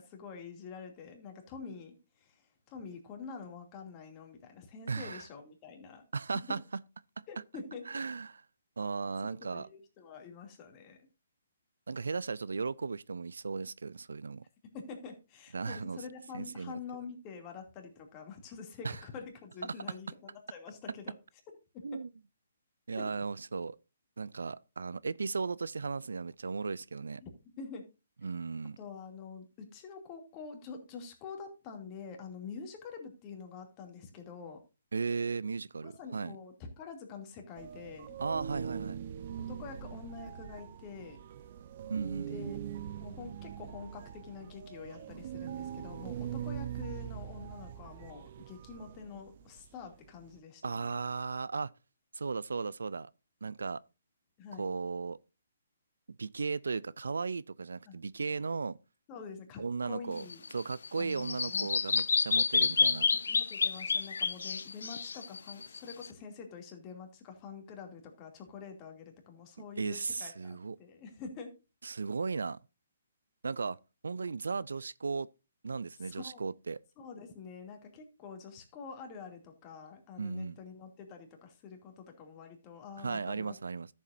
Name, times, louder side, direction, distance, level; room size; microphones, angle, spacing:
voice 1, 0.0-2.3 2.7-6.0 6.5-6.6 7.3-7.8 9.3-11.0 14.7-21.1 21.7-21.9 23.0-23.1 27.2-27.3 27.6-27.8 28.8-34.6 35.8-38.2 39.5-41.2 42.3-42.6 43.0-50.9 54.4-54.7 57.9-58.0 59.1-60.4 61.0-61.7 62.9-71.6 76.0-76.5 77.0-83.5, left 5 dB, 30° left, 2.6 m, -46 dB
voice 2, 4.9-5.3 6.1-6.8 7.2-7.3 7.9-8.4 8.8-9.7 11.9-14.4 15.5-16.0 16.3-16.8 18.8-19.0 21.8-22.1 22.9-23.8 24.2-27.2 28.2-28.8 34.9-36.4 38.2-39.0 41.9-42.5 50.6-51.7 52.1-53.1 53.4-53.8 54.5-55.2 56.2-58.8 59.6-63.1 69.6-70.8 71.8-72.6 73.4-73.8 74.0-75.3 75.6-76.8 80.2-80.6 83.0-83.9, right 4 dB, 75° right, 0.4 m, -36 dB
sound 1, 37.6-50.4, right 9 dB, 45° right, 0.8 m, -42 dB
Bird vocalization bird call bird song, 60.2-66.1, left 5 dB, 70° left, 0.6 m, -30 dB
13.5 x 7.3 x 2.6 m
figure-of-eight pair, 140°, 0 cm